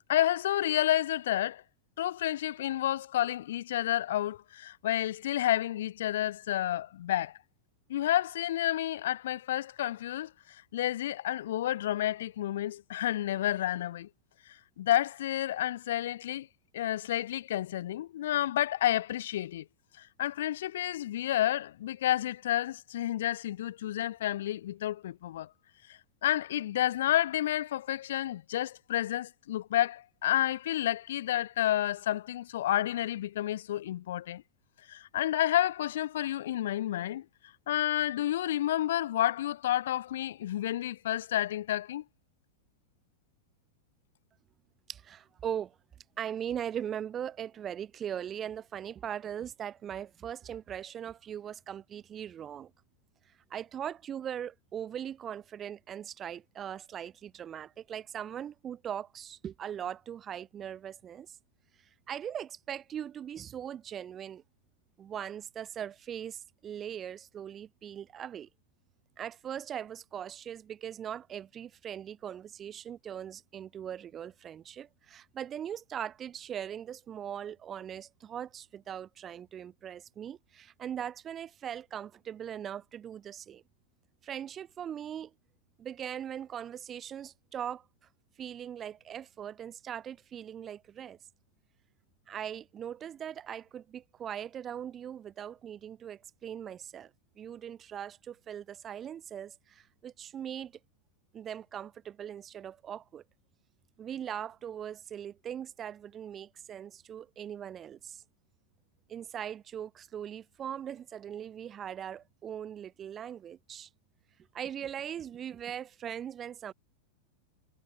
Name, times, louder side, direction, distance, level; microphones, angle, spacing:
voice 1, 0.1-1.6 2.0-7.3 7.9-10.3 10.7-14.1 14.8-16.5 16.7-19.6 20.2-25.5 26.2-34.4 34.9-37.2 37.7-42.0, left 13 dB, 60° left, 1.3 m, -30 dB
voice 2, 44.9-45.7 46.2-52.7 53.5-61.4 62.1-64.4 65.0-68.5 69.2-83.6 84.2-85.3 85.8-87.8 88.4-91.2 92.3-97.1 97.4-100.7 101.3-103.2 104.0-108.2 109.1-113.9 114.5-116.7, right 9 dB, 25° right, 3.2 m, -40 dB
figure-of-eight pair, 90°, 0 cm